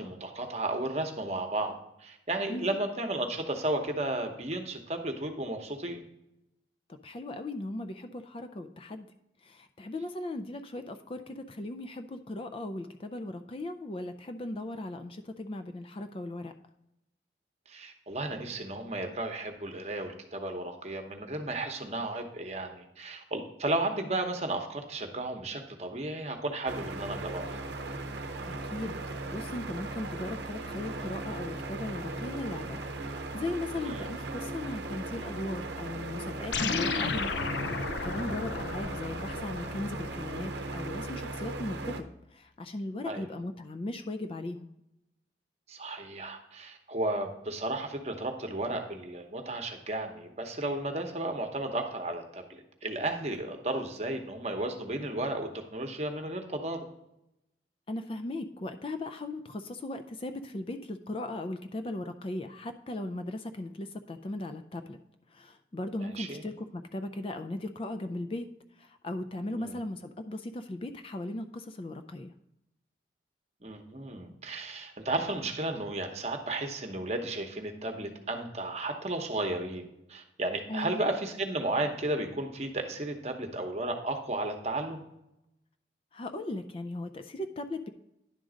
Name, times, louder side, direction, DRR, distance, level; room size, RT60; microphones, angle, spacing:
voice 1, 0.0-6.0 17.7-27.6 33.8-34.0 43.1-43.3 45.7-56.9 66.0-66.4 69.5-69.8 73.6-85.0, right 2 dB, 35° right, 5 dB, 0.9 m, -34 dB
voice 2, 6.9-9.1 9.4-16.5 28.4-37.3 37.6-37.8 38.0-44.7 57.9-65.0 65.3-68.5 68.8-72.3 80.7-81.0 86.1-87.9, left 2 dB, 30° left, 7 dB, 0.3 m, -38 dB
sound 1, 26.7-42.0, right 2 dB, 75° right, 0.7 m, -38 dB
sound 2, 36.5-41.2, left 4 dB, 80° left, 0.6 m, -34 dB
10.5 x 3.8 x 5.0 m, 0.87 s
head